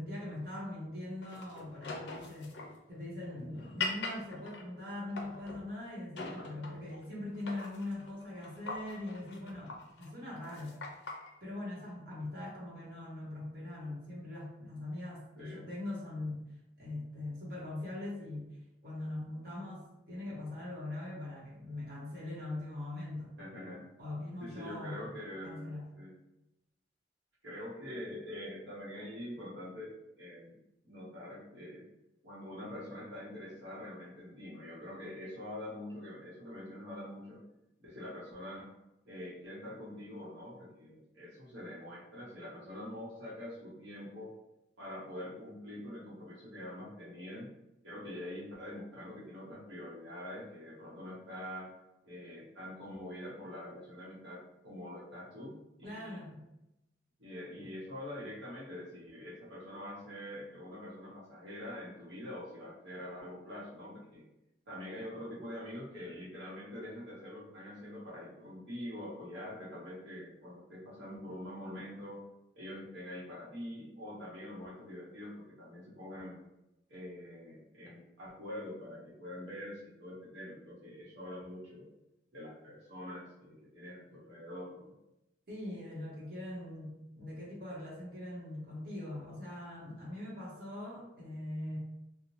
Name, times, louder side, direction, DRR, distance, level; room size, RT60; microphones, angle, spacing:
voice 1, 0.0-2.6 2.9-10.8 11.4-16.4 16.8-18.6 18.8-23.3 24.0-25.0 25.4-25.9 55.8-56.5 85.5-91.8, left 1 dB, 55° right, -6 dB, 0.9 m, -41 dB
sound 1, 1.2-5.6 6.2-7.0 7.3-11.3, left 3 dB, 65° left, 0.4 m, -42 dB
voice 2, 23.4-23.8 24.4-26.1 27.4-30.6 30.8-31.8 32.2-37.5 37.8-38.7 39.0-44.3 44.8-47.5 47.8-51.7 52.0-55.6 55.9-56.3 57.2-64.2 64.7-72.3 72.6-76.4 76.9-81.9 82.3-84.9, left 1 dB, 80° right, -6 dB, 0.8 m, -45 dB
2.6 x 2.1 x 3.0 m, 0.90 s
head